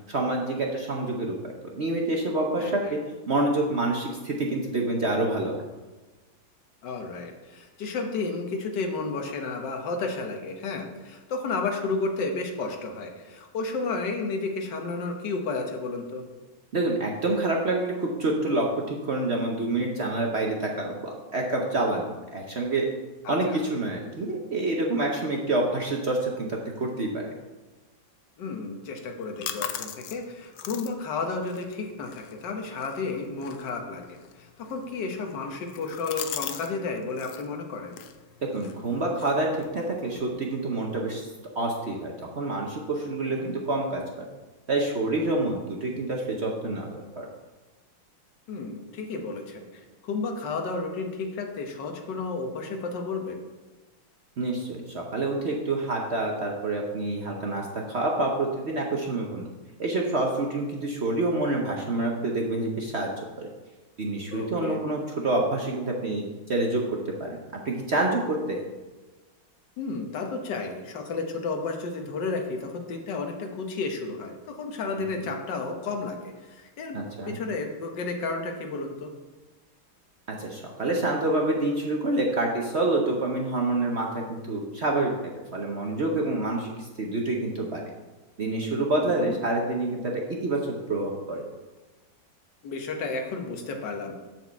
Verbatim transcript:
সামাজিক একটা সংযোগের উপায়। তো নিয়মিত এসব অভ্যাস রাখলে মনোযোগ, মানসিক স্থিতি কিন্তু দেখবেন যে আরো ভালো হয়। অলরাইট। যেসব দিন কিছুতেই মন বসে না বা হতাশা লাগে, হ্যাঁ? তখন আবার শুরু করতে বেশ কষ্ট হয়। ওই সময় নিজেকে সামলানোর কি উপায় আছে বলুন তো? দেখুন, একদম খারাপ লাগলে খুব ছোট্ট লক্ষ্য ঠিক করুন, যেমন দুই মিনিট জানালার বাইরে তাকানো বা এক কাপ চা বানানো। একসঙ্গে অনেক আচ্ছা। কিছু নয় আরকি। এরকম একসঙ্গে একটি অভ্যাসের চর্চা কিন্তু আপনি করতেই পারেন। হুম, চেষ্টা করে দেখবো এখন থেকে। ঘুম বা খাওয়া-দাওয়া যদি ঠিক না থাকে তাহলে সারাদিন মন খারাপ লাগে। তখন কি এসব মানসিক কৌশল কম কাজে দেয় বলে আপনি মনে করেন? দেখুন, ঘুম বা খাওয়া-দাওয়া ঠিক না থাকলে সত্যি কিন্তু মনটা বেশ অস্থির হয়। তখন মানসিক কৌশলগুলো কিন্তু কম কাজ করে। তাই শরীর ও মন দুটোই কিন্তু আসলে যত্ন নেওয়া দরকার। হুম, ঠিকই বলেছেন। ঘুম বা খাওয়া-দাওয়ার রুটিন ঠিক রাখতে সহজ কোনো অভ্যাসের কথা বলবেন? নিশ্চয়ই। সকালে উঠে একটু হাঁটা, তারপরে আপনি হালকা নাস্তা খাওয়া বা প্রতিদিন একই সময় ঘুম। এসব সহজ রুটিন কিন্তু শরীর ও মনের ভারসাম্য রাখতে দেখবেন যে বেশ সাহায্য করে। দিনের শুরুতে ওকে। অন্য কোনো ছোট অভ্যাসে কিন্তু আপনি চাইলে যোগ করতে পারেন। আপনি কি চান যোগ করতে? হুম, তা তো চাই। সকালে ছোট অভ্যাস যদি ধরে রাখি তখন দিনটা অনেকটা গুছিয়ে শুরু হয়। তখন সারাদিনের চাপটাও কম লাগে। এর আচ্ছা। পিছনে বৈজ্ঞানিক কারণটা কি বলুন তো? আচ্ছা, সকালে শান্তভাবে দিন শুরু করলে কর্টিসল ও ডোপামিন হরমোনের মাত্রা কিন্তু স্বাভাবিক থাকে। ফলে মনোযোগ এবং মানসিক স্থিতি দুটোই কিন্তু বাড়ে। দিনের শুরু বদলালে সারাদিনই কিন্তু একটা ইতিবাচক প্রভাব পড়ে। বিষয়টা এখন বুঝতে পারলাম।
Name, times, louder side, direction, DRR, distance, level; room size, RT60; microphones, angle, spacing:
voice 1, 0.1-3.0 3.3-5.5 16.7-22.9 23.3-27.3 38.5-41.3 41.5-44.0 44.7-47.2 54.4-59.5 59.8-63.1 63.4-63.5 64.0-66.8 67.2-68.6 76.9-77.4 80.3-85.1 85.5-87.8 88.4-90.6 90.9-91.4, right 2 dB, 55° right, 0 dB, 0.7 m, -27 dB
voice 2, 2.6-3.0 6.8-16.2 23.2-23.6 28.4-38.0 43.2-43.5 48.5-53.4 64.3-64.8 69.8-77.0 77.3-79.1 89.0-89.4 92.6-94.3, left 3 dB, 65° left, 3 dB, 1.6 m, -32 dB
sound 1, 29.0-36.7 37.0-37.5 37.9-40.2, left 10 dB, 90° left, 1.5 m, -41 dB
7.8 x 4.5 x 7.2 m, 1.2 s
omnidirectional pair, 2.2 m